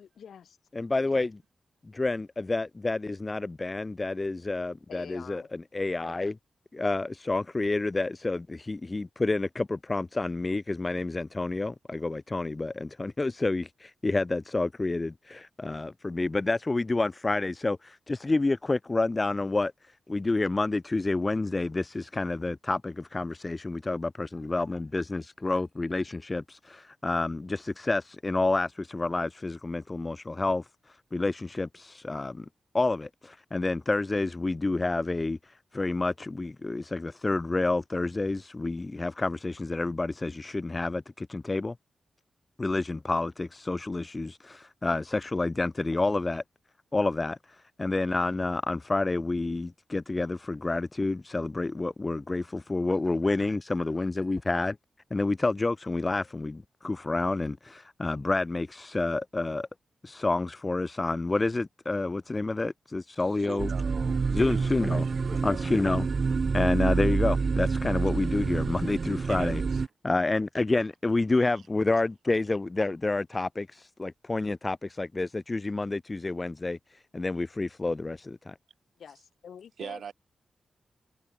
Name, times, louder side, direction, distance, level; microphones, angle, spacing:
voice 1, 0.0-0.6 4.9-5.5 79.0-80.0, left 8 dB, 80° left, 7.0 m, -47 dB
voice 2, 0.7-1.4 1.8-6.4 6.7-32.5 32.7-41.8 42.6-46.4 46.9-54.8 55.1-59.7 60.0-63.7 64.3-65.0 65.4-66.1 66.5-69.6 70.0-78.5, left 2 dB, 20° left, 0.5 m, -29 dB
voice 3, 63.2-65.7 69.3-69.8 71.4-71.5 71.9-72.0 79.8-80.1, right 7 dB, 70° right, 6.2 m, -42 dB
sound 1, 63.6-69.9, right 4 dB, 40° right, 0.7 m, -28 dB
wide cardioid pair, 175°, 0 cm